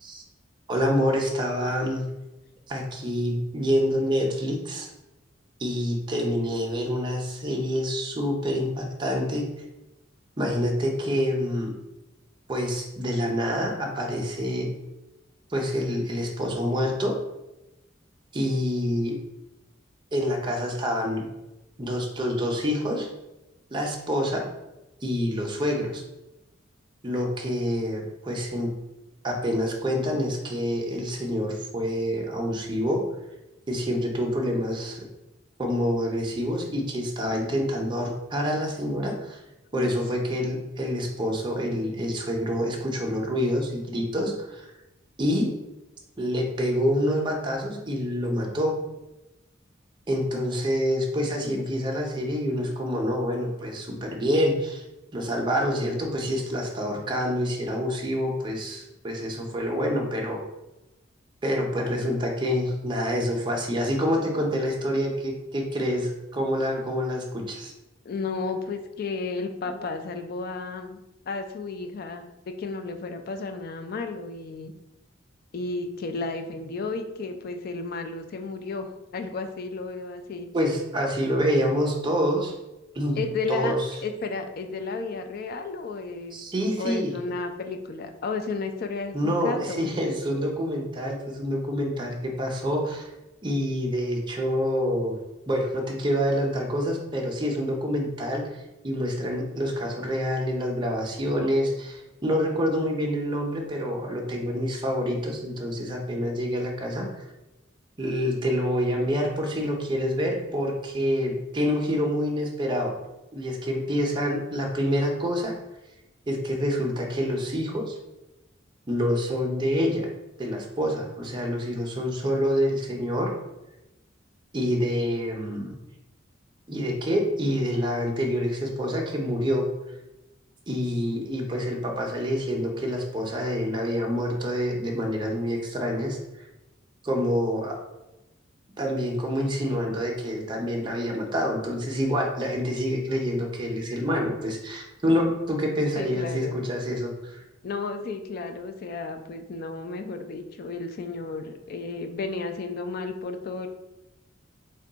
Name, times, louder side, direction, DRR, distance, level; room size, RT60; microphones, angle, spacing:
voice 1, 0.7-2.0 2.7-4.9 5.6-9.4 10.4-11.7 12.5-14.7 15.5-17.2 18.3-19.2 20.1-21.2 21.8-23.1 23.7-24.4 25.0-26.0 27.0-28.7 29.2-33.0 33.7-35.0 35.6-39.4 39.7-44.7 45.2-45.5 46.2-48.7 50.1-54.8 55.1-60.4 61.4-67.7 69.7-69.8 80.5-82.5 82.9-83.2 83.5-83.8 86.3-87.1 89.1-93.1 93.4-95.2 95.5-107.2 108.0-113.0 113.3-115.6 116.3-118.0 118.9-120.1 120.4-123.3 124.5-125.8 126.7-130.0 130.7-136.5 137.0-137.7 138.8-147.4, equal, 25° right, 0 dB, 0.5 m, -27 dB
voice 2, 68.1-71.0 71.3-74.7 75.5-80.5 83.2-83.8 84.0-86.4 86.8-89.9 145.9-146.6 147.6-153.7, left 3 dB, 50° left, 7 dB, 0.3 m, -33 dB
3.4 x 2.2 x 3.8 m, 0.97 s
head